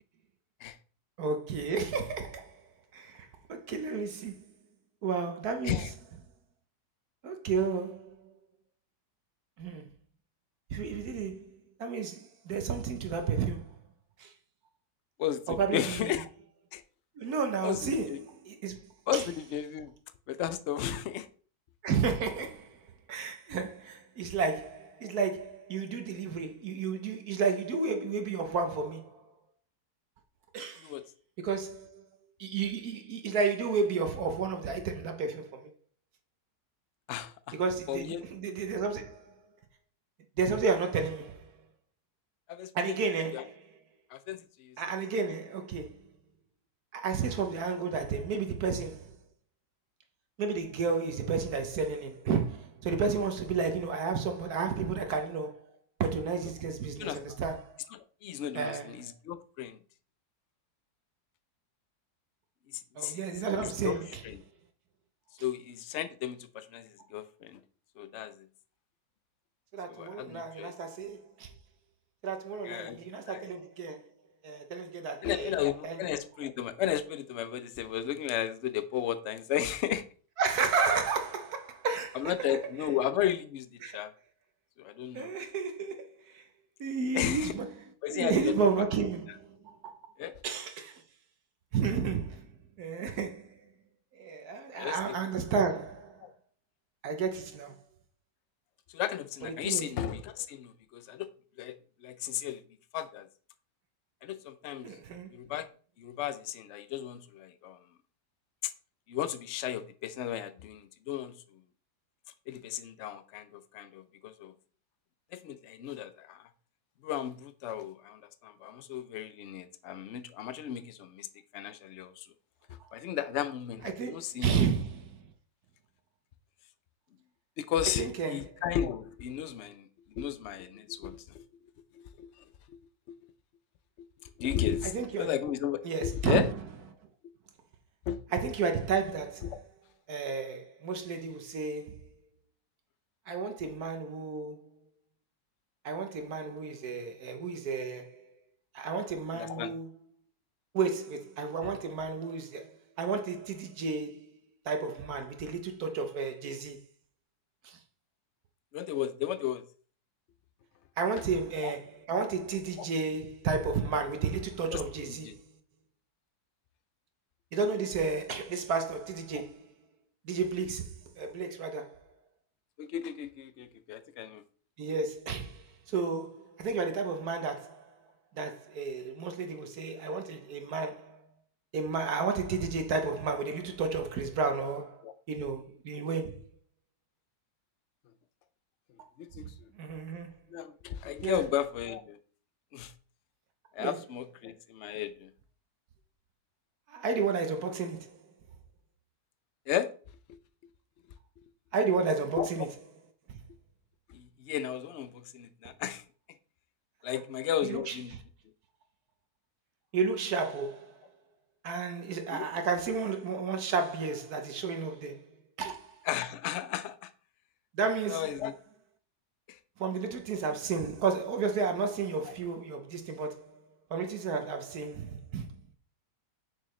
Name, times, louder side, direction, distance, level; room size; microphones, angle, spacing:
voice 1, 1.2-2.6 2.9-4.5 5.0-5.9 7.2-8.2 9.6-9.9 10.7-11.5 11.8-13.8 14.2-14.3 15.5-16.2 17.2-18.9 19.1-19.3 21.8-22.8 23.1-29.2 30.5-30.9 31.4-32.0 32.4-35.7 37.5-39.3 40.4-41.5 42.7-43.7 44.8-46.1 46.9-49.2 50.4-55.7 56.0-57.8 58.5-58.9 63.0-64.2 69.7-71.5 72.2-74.1 74.4-75.5 75.8-76.0 80.4-82.6 83.8-84.0 85.1-86.5 86.8-87.8 88.1-90.0 90.4-91.0 91.7-92.5 92.8-93.6 94.1-96.3 97.0-97.8 99.4-99.9 104.8-105.3 122.8-122.9 123.8-125.3 128.0-128.5 134.9-135.4 135.8-136.5 138.3-139.6 140.1-142.1 143.3-144.8 145.8-148.3 148.7-149.9 150.7-154.3 154.6-156.8 157.6-157.8 161.0-165.4 167.5-169.7 170.2-172.0 174.8-177.9 178.3-181.2 181.7-186.4 189.4-189.5 189.7-190.4 191.2-191.5 193.8-194.0 196.9-198.2 201.7-202.7 203.3-203.4 207.6-208.0 209.9-211.0 211.6-215.2 215.6-216.0 217.7-218.3 219.8-225.5, right 5 dB, 65° right, 1.3 m, -32 dB
voice 2, 15.2-16.3 16.7-16.8 17.6-17.8 18.1-18.2 19.1-19.9 20.3-21.3 30.8-31.0 37.1-37.5 37.9-38.2 42.5-43.0 43.3-43.4 44.1-44.8 57.0-57.4 57.9-59.8 62.7-63.2 63.8-64.0 64.2-64.4 65.4-67.6 68.0-68.4 69.9-70.7 72.6-73.0 73.3-73.5 75.2-80.0 82.1-84.1 84.8-85.3 87.1-87.5 88.0-88.5 90.2-90.3 94.7-95.2 96.2-96.3 98.9-101.3 101.6-101.8 102.0-102.6 102.9-103.3 104.2-104.9 105.3-105.7 106.0-107.8 108.6-108.7 109.1-111.3 112.5-114.5 115.3-116.4 117.0-121.3 121.5-122.3 122.9-124.6 127.6-129.9 130.1-131.4 132.2-132.4 134.2-134.9 135.2-136.5 138.1-138.2 139.4-139.6 149.3-149.7 158.7-159.6 161.6-161.7 164.7-164.8 165.2-165.3 172.8-174.4 185.0-185.1 189.2-189.5 190.5-192.2 192.7-192.9 193.7-195.3 199.7-199.9 202.4-202.5 204.1-206.0 207.0-208.1 212.3-212.4 216.1-217.1 218.1-218.5, left 11 dB, 70° left, 0.7 m, -34 dB
6.6 x 6.3 x 3.2 m
omnidirectional pair, 1.9 m